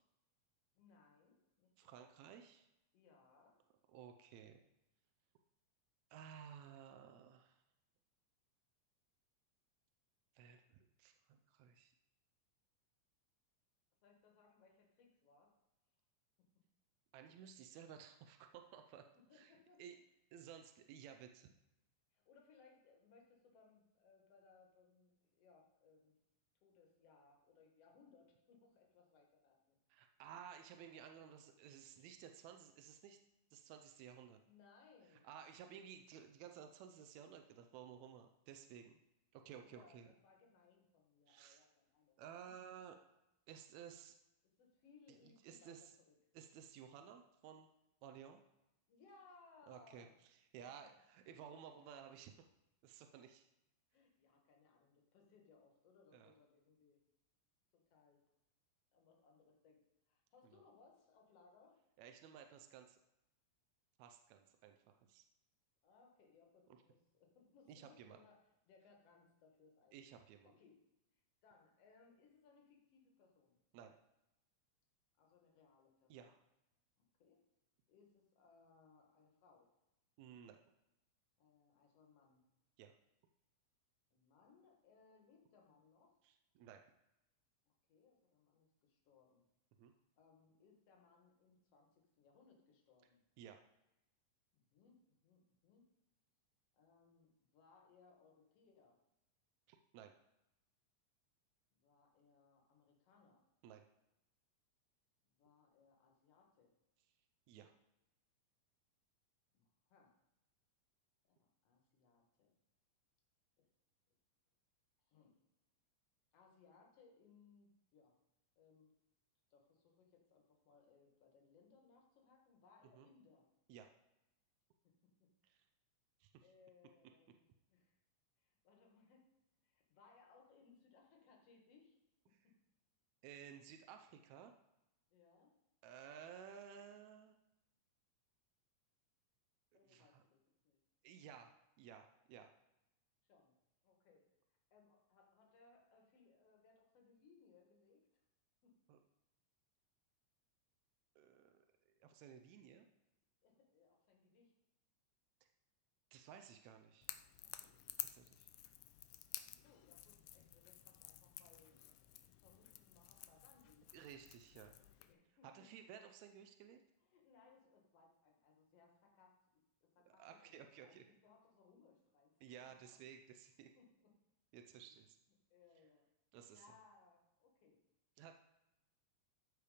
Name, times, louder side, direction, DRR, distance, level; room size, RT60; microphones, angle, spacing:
voice 1, 0.8-2.4 2.9-3.6 14.0-15.5 19.2-20.0 22.1-26.2 26.6-29.8 34.4-35.3 39.6-42.5 44.4-46.2 48.9-50.2 53.9-57.0 57.7-58.3 58.9-61.8 65.8-68.4 68.7-70.0 70.4-70.8 71.4-73.6 75.2-76.3 77.2-77.4 77.9-79.7 81.4-82.4 84.1-86.2 87.9-89.4 90.1-93.2 94.5-95.9 96.7-99.0 101.7-103.4 105.2-106.7 109.5-110.1 111.3-112.6 113.6-113.7 115.1-115.4 116.3-118.2 118.6-118.9 119.5-123.5 124.8-125.5 126.4-128.0 128.4-129.3 129.6-132.0 132.3-132.6 135.1-135.6 139.7-140.8 143.2-143.5 143.8-144.3 144.7-148.1 148.6-148.7 153.4-154.5 157.4-157.8 159.3-162.1 162.4-163.9 164.8-165.9 167.0-173.0 173.8-174.2 174.8-174.9 175.3-176.1 176.5-177.8, left 4 dB, 55° left, 1 dB, 2.4 m, -68 dB
voice 2, 1.8-2.7 3.9-4.6 6.1-7.6 10.3-11.9 17.1-19.5 19.8-19.9 20.3-21.5 29.9-33.2 33.5-34.4 35.1-39.0 39.3-40.1 41.3-41.6 42.2-43.0 43.5-44.2 45.4-46.0 46.3-47.7 48.0-48.4 49.7-52.5 52.8-53.5 56.1-56.3 60.4-60.6 62.0-63.0 64.0-65.3 67.7-68.2 69.9-70.5 73.7-74.0 76.1-76.4 80.2-80.6 82.8-82.9 86.2-86.9 89.8-89.9 93.4-93.6 99.7-100.2 103.6-103.9 107.5-107.7 122.9-123.1 123.7-123.9 125.4-125.6 126.2-126.5 132.3-132.4 133.2-134.5 135.8-137.4 139.7-140.2 141.0-142.5 148.9-149.0 151.1-151.6 152.0-152.9 156.1-157.1 158.0-158.5 163.9-164.7 165.4-166.8 170.1-171.0 172.4-173.7 174.5-175.2 176.3-176.7 178.2-178.4, right 8 dB, 75° right, 5 dB, 1.7 m, -56 dB
Crackle / Crack, 157.0-165.1, left 14 dB, 85° left, 2.0 m, -53 dB
13.5 x 4.7 x 5.0 m, 0.91 s
omnidirectional pair, 3.6 m